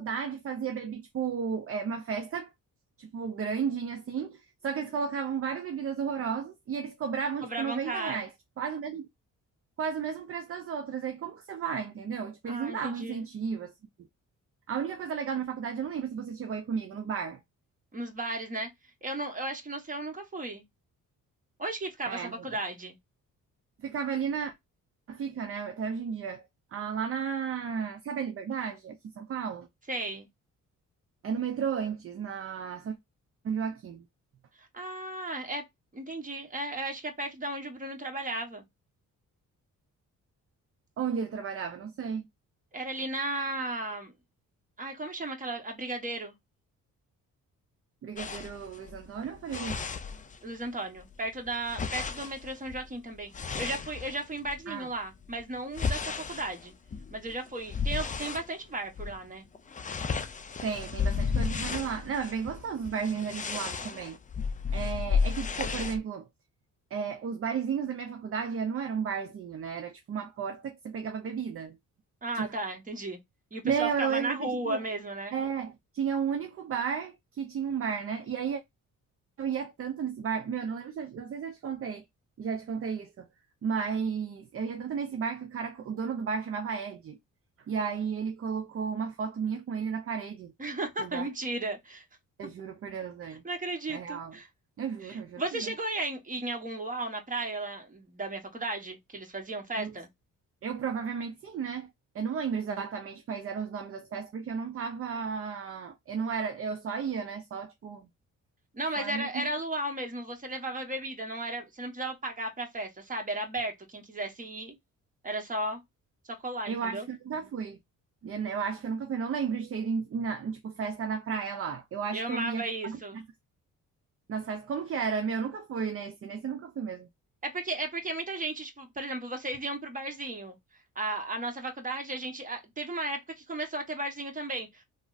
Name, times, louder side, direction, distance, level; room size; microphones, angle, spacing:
voice 1, 0.0-2.5 3.0-8.3 8.6-9.1 9.8-13.7 14.7-17.4 22.1-22.5 23.8-24.5 25.1-26.4 26.7-29.7 31.2-33.0 33.4-34.0 41.0-42.3 48.0-49.9 54.7-54.9 60.6-64.2 64.7-66.3 66.9-71.8 72.3-72.6 73.6-74.8 75.3-78.6 79.4-82.0 82.4-83.3 83.6-87.2 87.7-90.5 91.0-91.3 92.4-93.4 93.9-94.4 94.8-95.7 99.8-99.9 100.6-108.1 109.0-109.5 116.7-117.8 118.2-123.2 124.3-127.1, right 6 dB, 40° right, 0.5 m, -33 dB
voice 2, 7.4-8.2 12.5-13.2 17.9-18.7 19.0-20.6 21.6-22.9 29.9-30.3 34.7-35.6 35.9-38.6 42.7-44.1 44.8-46.3 50.4-56.7 57.1-59.4 72.2-73.2 73.5-75.3 90.6-92.0 93.4-94.5 95.0-100.1 108.7-114.7 115.2-115.8 116.4-117.0 122.1-123.2 127.4-130.6 131.0-134.8, right 2 dB, 25° right, 1.1 m, -35 dB
sound 1, 48.2-50.7 51.0-54.6 55.1-58.5 58.9-59.2 59.4-66.0, left 5 dB, 25° left, 0.4 m, -33 dB
3.4 x 2.1 x 2.5 m
cardioid pair, 75°, 34 cm